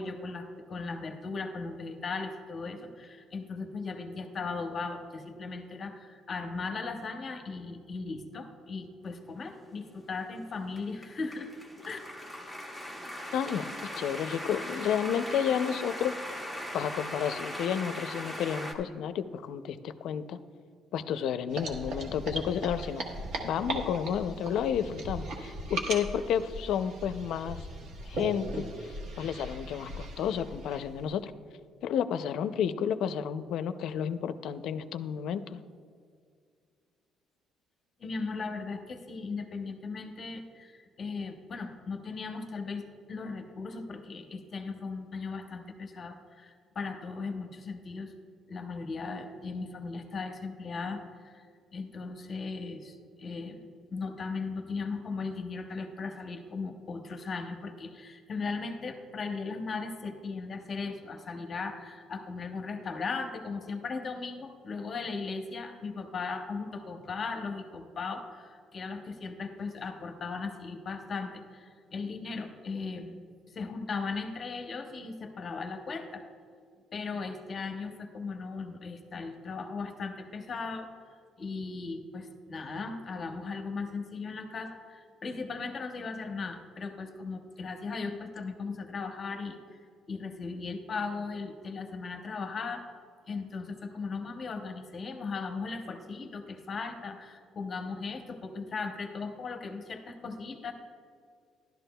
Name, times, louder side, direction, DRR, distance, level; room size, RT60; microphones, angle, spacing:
voice 1, 0.0-11.5 11.8-12.0 38.0-48.1 48.5-51.5 51.7-53.6 53.9-73.3 73.5-76.2 76.9-80.9 81.4-89.8 90.1-92.8 93.3-100.7, left 4 dB, 30° left, 5 dB, 0.7 m, -37 dB
sound 1, 9.5-18.7, equal, 10° right, 0.8 m, -40 dB
voice 2, 13.3-16.2 16.7-20.4 20.9-23.0 23.4-27.6 28.1-28.7 29.2-31.3 31.8-35.6, left 8 dB, 65° left, 11 dB, 0.4 m, -31 dB
sound 2, 21.5-31.0, right 1 dB, 55° right, 1.2 m, -38 dB
13.0 x 11.5 x 2.2 m, 2.1 s
cardioid pair, 175°, 0 cm